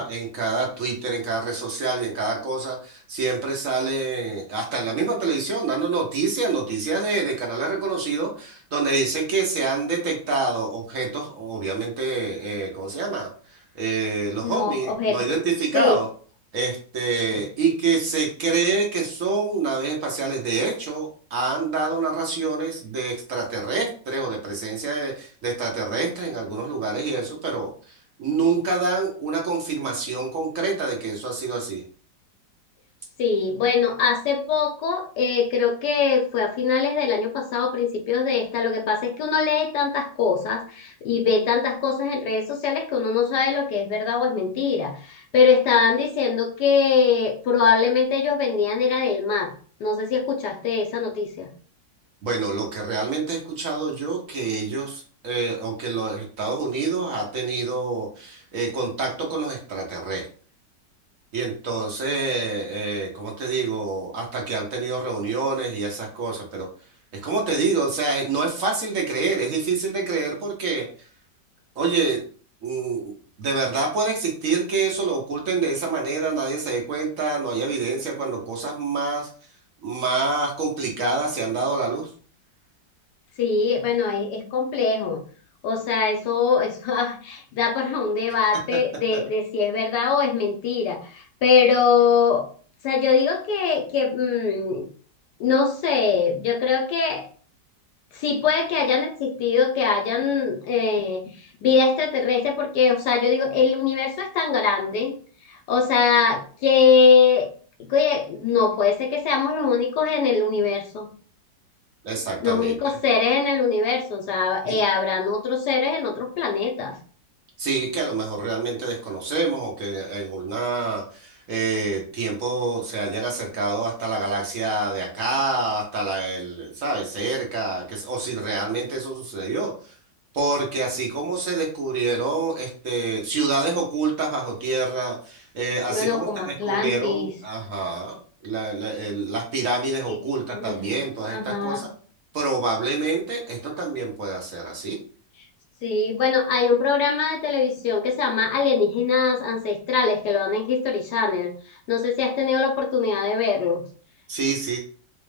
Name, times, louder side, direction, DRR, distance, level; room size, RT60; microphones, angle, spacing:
voice 1, 0.0-16.1 16.5-31.8 52.2-60.3 61.3-66.7 67.2-70.8 71.8-72.2 72.6-73.1 73.4-79.3 79.8-82.1 112.0-112.8 114.6-114.8 117.6-129.7 130.3-141.9 142.3-145.0 154.3-154.8, right 4 dB, 55° right, 0 dB, 1.1 m, -26 dB
voice 2, 14.4-15.4 15.7-16.0 33.2-49.5 49.8-51.5 83.4-85.2 85.6-92.4 92.8-94.9 95.4-97.3 98.1-101.2 101.6-105.2 105.7-107.5 107.8-111.1 112.4-117.0 135.9-137.3 140.1-140.2 140.5-141.0 141.3-141.9 145.8-151.5 151.9-153.8, left 5 dB, 75° left, 3 dB, 1.2 m, -22 dB
4.2 x 2.5 x 3.2 m, 0.42 s
omnidirectional pair, 1.9 m